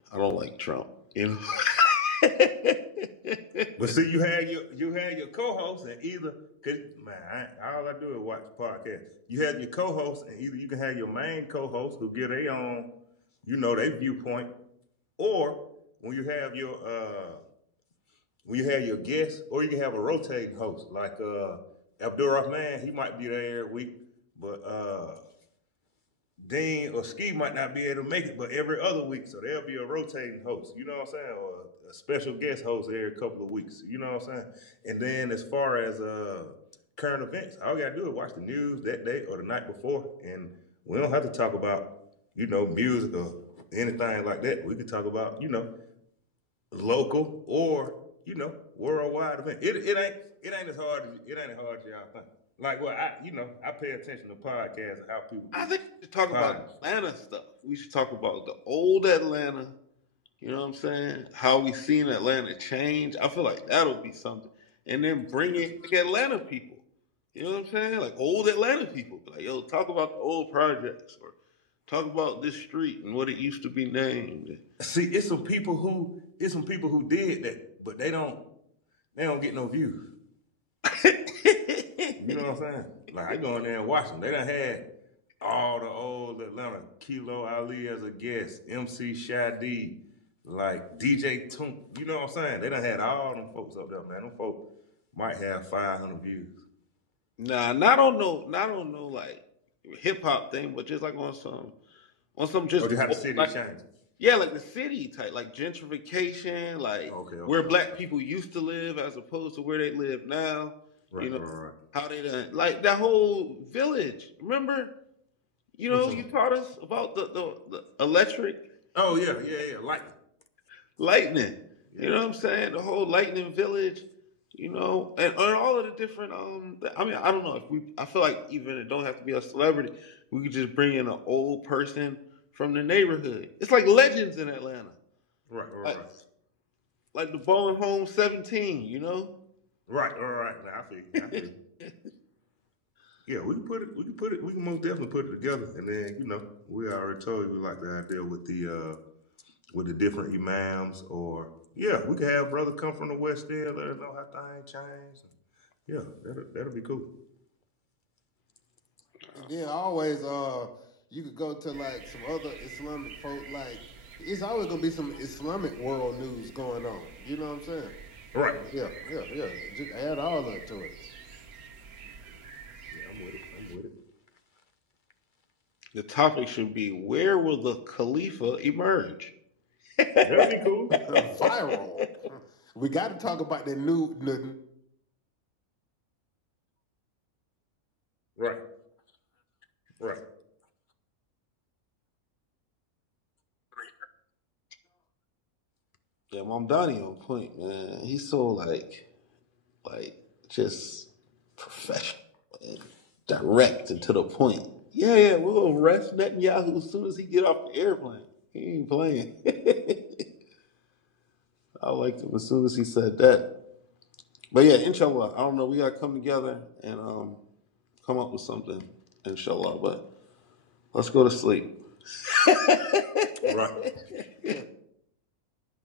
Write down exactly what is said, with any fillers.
I don't like Trump, you know. But see, you had your you had your co-host, and either cause man, I, all I do is watch podcasts. You have your co-host, and either you can have your main co-host who get their own, you know, their viewpoint, or when you have your uh, when you have your guests, or you can have a rotating host like uh, Abdul Rahman. He might be there every week, but uh, Dean or Ski might not be able to make it, but every other week, so there'll be a rotating host. You know what I'm saying? Or a special guest host every couple of weeks. You know what I'm saying? And then as far as uh, current events, all you gotta do is watch the news that day or the night before, and we don't have to talk about, you know, music or anything like that. We could talk about, you know, local or, you know, worldwide event. It it ain't it ain't as hard as it ain't as hard as y'all think. Like, well, I you know I pay attention to podcasts and how people. I think we should talk about Atlanta stuff. We should talk about the old Atlanta. You know what I'm saying? How we seen Atlanta change. I feel like that'll be something. And then bring in like Atlanta people. You know what I'm saying? Like old Atlanta people. Like, yo, talk about the old projects or talk about this street and what it used to be named. See, it's some people who it's some people who did that, but they don't they don't get no views. You know what I'm saying? Like, I go in there and watch them. They done had all the old Atlanta, Kilo Ali as a guest, M C Shadi, like D J Toon. You know what I'm saying? They done had all them folks up there, man. Them folks might have five hundred views. Nah, not on no, not on no like hip hop thing, but just like on some, on some just. Oh, they have the city like, change. Yeah, like the city type, like gentrification, like okay, okay. where black people used to live as opposed to where they live now. Right, you know, right, right. how they done, like that whole village. Remember, you know, mm-hmm. you taught us about the, the, the electric. Oh, yeah, yeah, yeah, lightning. Lightning. Yeah. You know what I'm saying? The whole lightning village, you know, and, and all of the different, um. I mean, I don't know if we, I feel like even it don't have to be a celebrity. We could just bring in an old person from the neighborhood. It's like legends in Atlanta. Right, right, like, right. Like the Bowen Home seventeen, you know? Right, all right. Now I feel, I feel. Yeah, we can put it. We can put it. We can most definitely put it together. And then, you know, we already told you we like the idea with the uh, with the different imams, or yeah, we could have brother come from the West End, let us know how things changed. Yeah, that'll that'll be cool. And then always, uh, you could go to like some other Islamic folk. Like it's always gonna be some Islamic world news going on. You know what I'm saying? Right. Yeah, yeah, yeah. Just add all that to it. Yeah, I'm with it. I'm with it. The topic should be, where will the Khalifa emerge? That'd be cool. Viral. We got to talk about the new... The... Right. Right. Yeah, Mom Donnie on point, man. He's so like, like just professional and direct and to the point. Yeah, yeah, we'll arrest Netanyahu as soon as he get off the airplane. He ain't playing. I liked him as soon as he said that. But yeah, inshallah, I don't know. We gotta come together and um, come up with something, inshallah. But let's go to sleep. Right.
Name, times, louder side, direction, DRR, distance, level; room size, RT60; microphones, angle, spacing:
voice 1, 0.1-0.8 1.2-3.9 55.5-55.8 56.1-56.5 56.8-59.7 60.4-64.4 64.9-66.6 67.4-70.9 71.2-71.3 71.9-74.6 80.8-82.1 83.3-83.4 97.4-99.4 99.8-101.7 102.4-102.9 103.4-103.5 104.2-107.1 107.5-110.7 111.2-111.4 111.9-114.9 115.8-118.5 120.7-121.5 122.0-123.9 124.6-132.2 132.6-134.9 135.8-136.0 137.1-139.3 141.3-141.4 141.8-141.9 159.4-159.5 175.9-179.3 180.0-180.5 181.1-181.8 193.8-193.9 196.3-199.0 199.8-200.1 200.5-201.0 201.6-202.1 202.6-202.8 203.3-204.6 204.9-208.2 208.5-210.0 211.8-213.4 214.5-217.4 218.1-218.8 219.2-220.0 220.9-221.6 222.0-224.6, left 7 dB, 80° left, 12 dB, 0.4 m, -26 dB
voice 2, 3.8-6.3 6.6-9.0 9.3-12.8 13.5-14.4 15.2-15.5 16.0-17.4 18.4-21.6 22.0-23.9 24.4-25.2 26.4-36.5 37.0-40.5 40.9-41.8 42.4-45.6 46.7-47.9 48.3-50.1 50.4-52.2 52.6-55.7 56.3-56.6 65.4-65.6 74.8-76.1 76.4-78.3 79.2-80.0 82.2-84.8 85.4-89.9 90.4-94.5 95.2-96.5 102.8-103.7 107.1-107.7 111.1-111.7 115.9-116.2 118.9-120.0 121.9-122.1 135.5-136.0 139.9-141.5 143.3-146.4 146.7-149.0 149.7-151.5 151.8-155.1 155.9-157.0 168.3-168.5 172.9-173.9 180.2-180.9 188.4-188.6 190.0-190.2 201.8-202.0 202.7-202.8 223.5-223.7, left 3 dB, 40° left, 8 dB, 1.0 m, -31 dB
voice 3, 159.3-160.7 161.1-163.8 164.2-167.9 168.7-170.9 181.1-182.4 182.7-184.5 224.5-224.6, left 1 dB, 5° left, 9 dB, 0.6 m, -33 dB
sound 1, 161.7-173.8, right 6 dB, 85° right, 1.6 m, -46 dB
11.0 x 6.0 x 8.4 m, 0.71 s
omnidirectional pair, 1.5 m